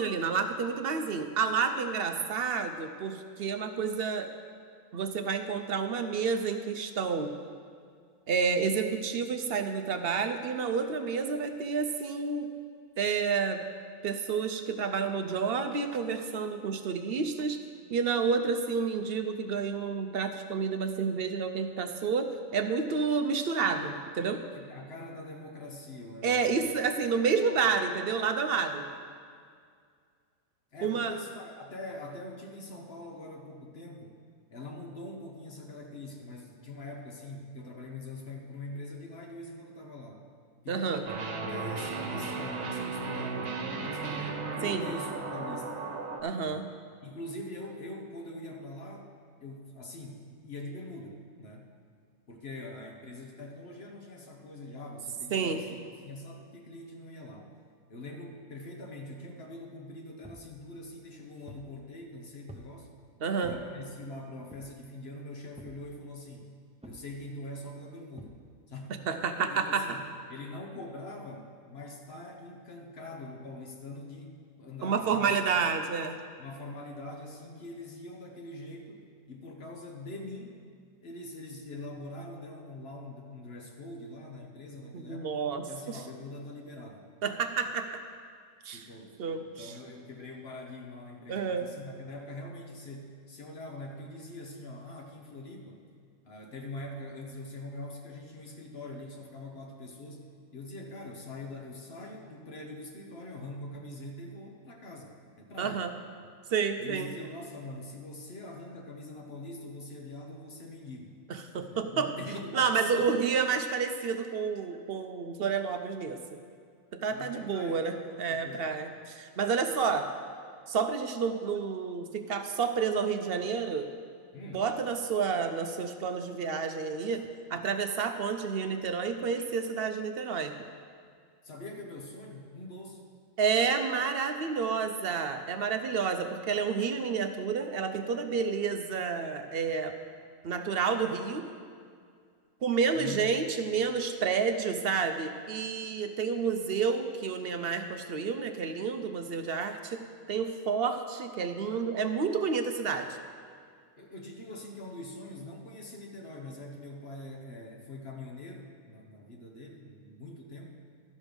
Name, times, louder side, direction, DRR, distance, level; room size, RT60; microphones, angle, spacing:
voice 1, 0.0-4.3 4.9-7.3 8.3-12.5 13.0-13.6 14.0-17.6 17.9-24.4 26.2-28.9 30.8-31.1 40.7-41.0 44.6-44.8 46.2-46.7 55.3-55.6 63.2-63.6 69.1-69.9 74.8-76.2 84.9-86.0 87.2-88.0 88.6-88.9 89.2-89.7 91.3-91.7 105.6-105.9 106.5-107.1 111.3-112.1 112.5-116.2 116.9-117.9 118.2-120.1 120.7-123.9 124.5-130.5 133.4-139.9 140.4-141.5 142.6-153.1, right 5 dB, 60° right, 7 dB, 0.7 m, -30 dB
voice 2, 24.5-26.7 27.1-27.4 30.7-34.1 34.5-40.2 40.6-45.8 46.4-46.7 47.0-49.1 49.4-51.7 52.3-57.5 57.9-62.9 63.4-66.5 66.8-68.4 68.7-69.0 69.5-70.0 70.3-75.4 76.4-80.6 81.0-87.1 88.7-89.1 89.4-95.8 96.2-105.8 106.8-111.2 111.7-113.2 117.1-118.7 124.3-124.7 131.4-133.0 142.9-143.2 154.0-160.8, left 2 dB, 50° left, 1 dB, 1.2 m, -43 dB
sound 1, 41.1-46.2, right 4 dB, 75° right, 1.3 m, -35 dB
Pillow Hits, 60.2-60.5 61.1-61.7 62.5-62.8 63.4-63.7 64.5-64.8 65.6-65.8 66.8-67.1 68.2-68.4, right 1 dB, 10° right, 0.4 m, -49 dB
12.5 x 6.3 x 5.2 m, 2.1 s
omnidirectional pair, 1.4 m